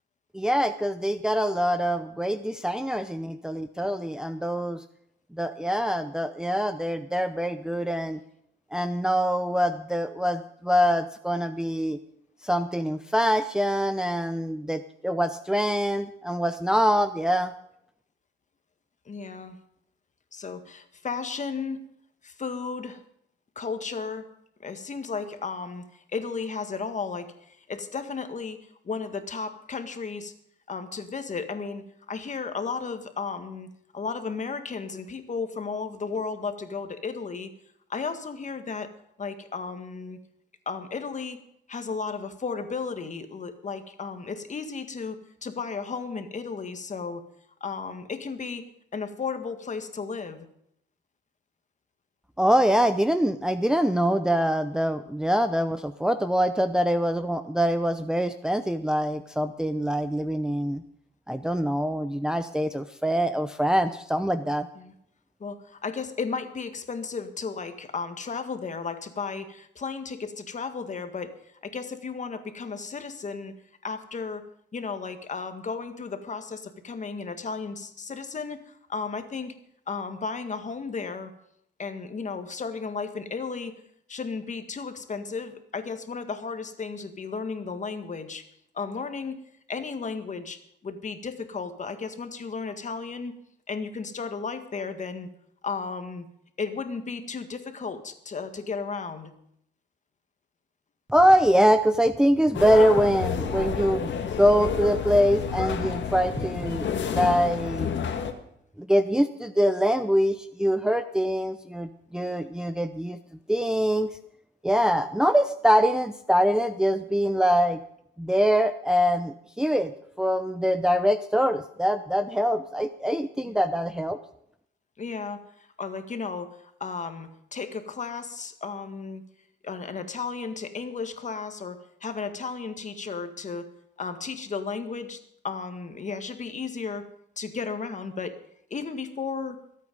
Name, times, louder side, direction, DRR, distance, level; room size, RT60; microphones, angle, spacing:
voice 1, 0.3-4.8 5.4-8.2 8.7-12.0 12.4-17.5 52.4-60.8 61.3-64.7 101.1-104.1 104.4-107.9 108.9-113.2 113.5-114.1 114.6-117.8 118.2-119.9 120.2-124.2, equal, 5° right, 8 dB, 0.7 m, -24 dB
voice 2, 19.0-19.6 20.3-21.8 22.2-23.0 23.5-24.3 24.6-28.6 28.8-30.3 30.7-33.7 33.9-37.5 37.9-38.9 39.2-40.2 40.6-41.4 41.7-47.2 47.6-48.7 48.9-50.5 64.7-64.9 65.4-71.3 71.6-73.5 73.8-74.4 74.7-79.5 79.9-81.3 81.8-83.8 84.1-88.4 88.7-89.4 89.7-93.3 93.7-95.3 95.6-96.2 96.6-99.3 123.4-123.5 125.0-125.4 125.8-129.2 129.6-133.7 134.0-137.1 137.4-138.4 138.7-139.6, left 5 dB, 40° left, 8 dB, 1.7 m, -34 dB
sound 1, 102.5-108.3, left 7 dB, 65° left, 1.8 m, -30 dB
23.5 x 8.6 x 5.3 m, 0.72 s
cardioid pair, 90°, 20 cm